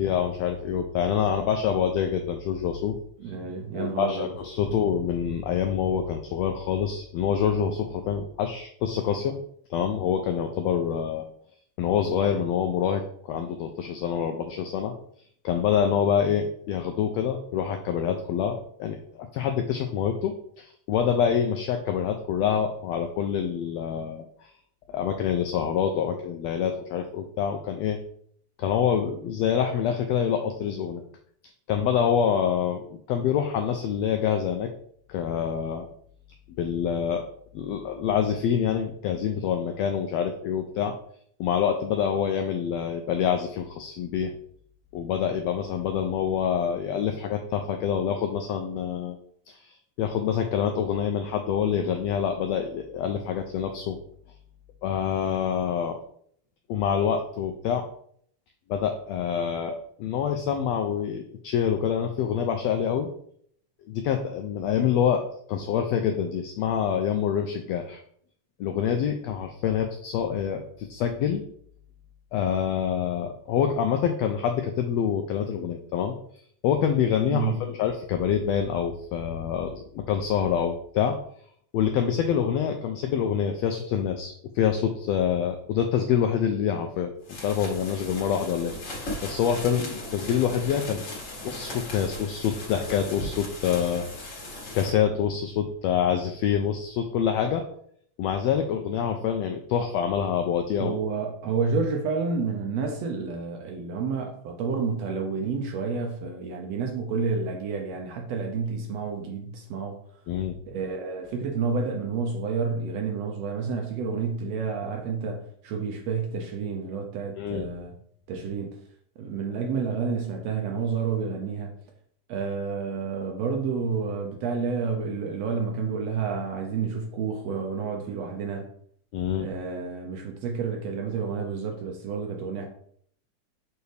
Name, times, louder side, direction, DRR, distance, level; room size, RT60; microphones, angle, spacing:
voice 1, 0.0-3.0 3.7-9.4 9.7-11.3 11.8-14.9 15.4-24.5 24.9-28.0 28.6-31.0 31.7-34.7 35.1-35.9 36.6-37.2 37.5-40.9 41.4-44.3 44.9-49.2 49.5-54.0 54.8-56.0 56.7-57.8 58.7-59.7 60.0-63.1 63.9-65.2 65.5-68.0 68.6-71.4 72.3-76.2 76.6-81.2 81.7-87.1 87.4-91.0 91.4-94.4 94.7-97.6 98.2-100.9 110.3-110.6 117.4-117.7 129.1-129.5, left 8 dB, 85° left, 5 dB, 1.5 m, -26 dB
voice 2, 3.2-4.3 4.6-4.7 77.3-77.6 100.8-110.0 110.7-117.9 118.3-118.8 119.2-121.7 122.3-128.7 129.4-132.7, right 5 dB, 70° right, 2 dB, 1.7 m, -30 dB
sound 1, 87.2-94.9, left 1 dB, 45° left, 2.1 m, -37 dB
6.7 x 4.6 x 3.3 m, 0.63 s
omnidirectional pair, 3.5 m